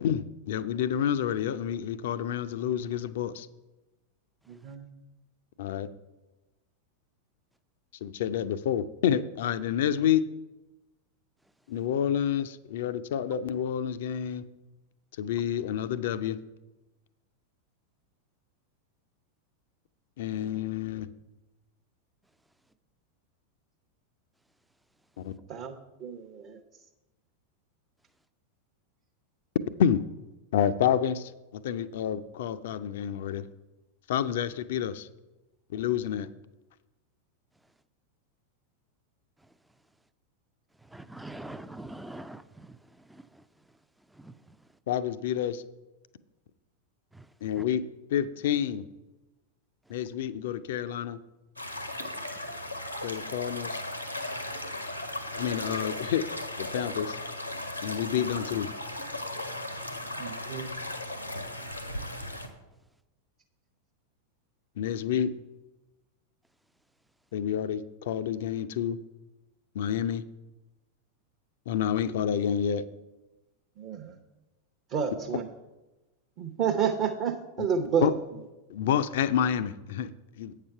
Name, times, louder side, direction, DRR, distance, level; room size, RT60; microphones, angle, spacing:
voice 1, 0.0-3.5 5.6-5.9 8.0-10.2 11.7-14.5 15.2-16.4 20.2-21.1 25.2-25.3 29.8-30.0 30.5-33.5 34.1-35.1 35.7-36.3 44.9-45.6 47.4-47.8 48.1-48.9 49.9-51.2 53.0-53.8 55.4-56.3 56.6-57.2 57.8-58.7 64.8-65.3 67.3-69.0 69.7-70.2 71.7-72.8 77.6-77.7 78.0-78.1 78.7-80.1 80.4-80.6, left 9 dB, 55° left, 14 dB, 0.5 m, -29 dB
voice 2, 4.5-4.9 25.5-26.6 60.2-60.7 73.8-74.1 74.9-75.5 76.4-78.1, right 7 dB, 40° right, 4 dB, 0.8 m, -30 dB
voice 3, 40.9-42.8 43.1-43.2 44.2-44.3 47.2-47.3 47.6-47.7, right 1 dB, 5° right, 13 dB, 0.4 m, -43 dB
sound 1, 51.6-62.5, left 1 dB, 90° left, 1.0 m, -36 dB
8.6 x 6.7 x 5.7 m, 1.1 s
figure-of-eight pair, 90°, 0 cm